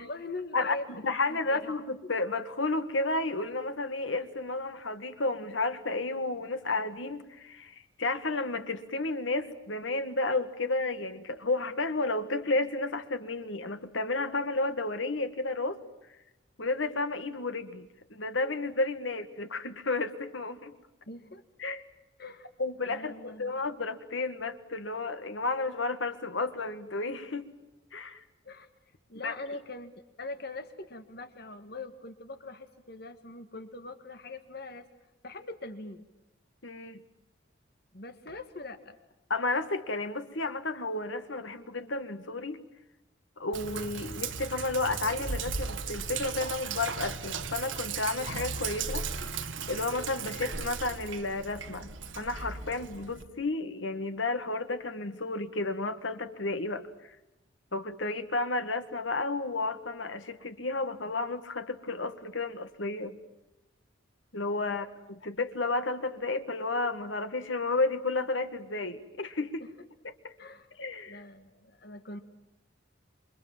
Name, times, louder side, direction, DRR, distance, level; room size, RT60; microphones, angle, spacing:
voice 1, 0.0-0.8 1.2-1.7 2.0-2.1 21.1-21.4 22.2-22.5 22.8-23.6 28.4-28.7 29.1-34.9 35.2-36.0 37.9-39.0 64.7-64.8 69.6-69.7 70.4-70.7 71.1-72.2, left 2 dB, 55° left, 9 dB, 1.8 m, -42 dB
voice 2, 1.0-15.8 16.6-20.7 21.6-21.8 22.6-27.5 27.9-28.2 29.2-29.3 36.6-37.0 39.3-42.6 43.4-49.1 49.7-56.9 57.7-63.2 64.3-69.6 70.2-70.3 70.8-71.2, left 3 dB, 75° left, 10 dB, 2.0 m, -32 dB
Sink (filling or washing), 43.5-53.2, right 5 dB, 80° right, 1.9 m, -36 dB
28.5 x 24.5 x 7.4 m, 0.97 s
head